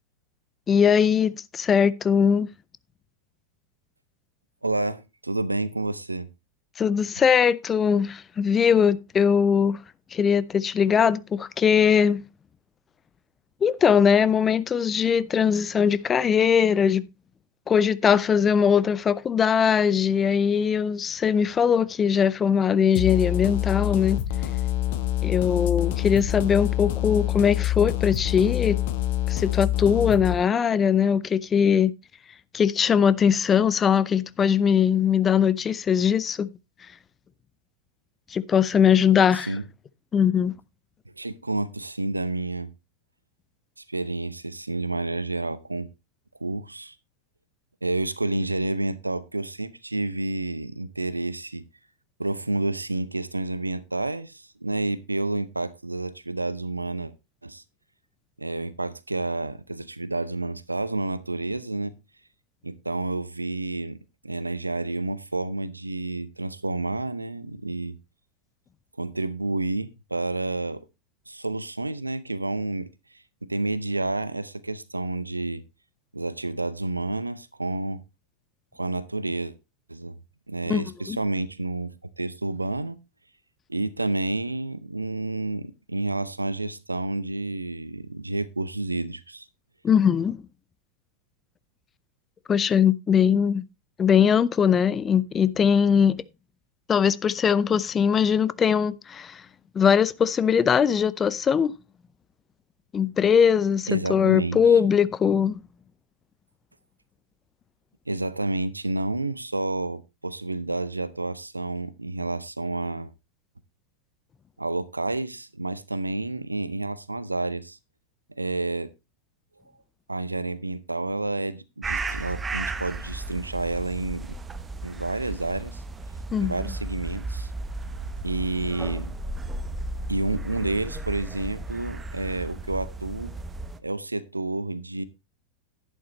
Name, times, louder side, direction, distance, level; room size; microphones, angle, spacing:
voice 1, 0.7-2.5 6.8-9.8 10.1-12.2 13.6-17.1 17.7-24.2 25.2-28.8 29.3-31.9 32.5-36.5 38.3-39.5 40.1-40.5 80.7-81.2 89.8-90.4 92.5-93.6 94.0-96.2 96.9-99.4 99.7-101.8 102.9-105.6 126.3-126.5, left 7 dB, 20° left, 0.6 m, -21 dB
voice 2, 4.6-6.3 39.3-39.6 41.2-42.7 43.8-45.9 46.4-46.9 47.8-51.6 52.2-57.1 57.4-57.6 58.4-61.9 62.6-67.9 69.0-70.8 71.3-72.9 73.4-75.6 76.1-78.0 78.7-79.5 79.9-80.2 80.5-83.0 83.7-89.5 103.9-104.8 108.1-113.1 114.6-117.8 118.4-118.9 120.1-124.3 124.8-125.8 126.4-127.5 128.2-129.1 130.1-133.3 133.8-135.0, right 2 dB, 85° right, 0.7 m, -29 dB
sound 1, 22.9-30.3, left 13 dB, 50° left, 1.4 m, -26 dB
sound 2, 121.8-133.8, right 2 dB, 15° right, 0.9 m, -34 dB
11.5 x 11.0 x 3.2 m
figure-of-eight pair, 90°, 0 cm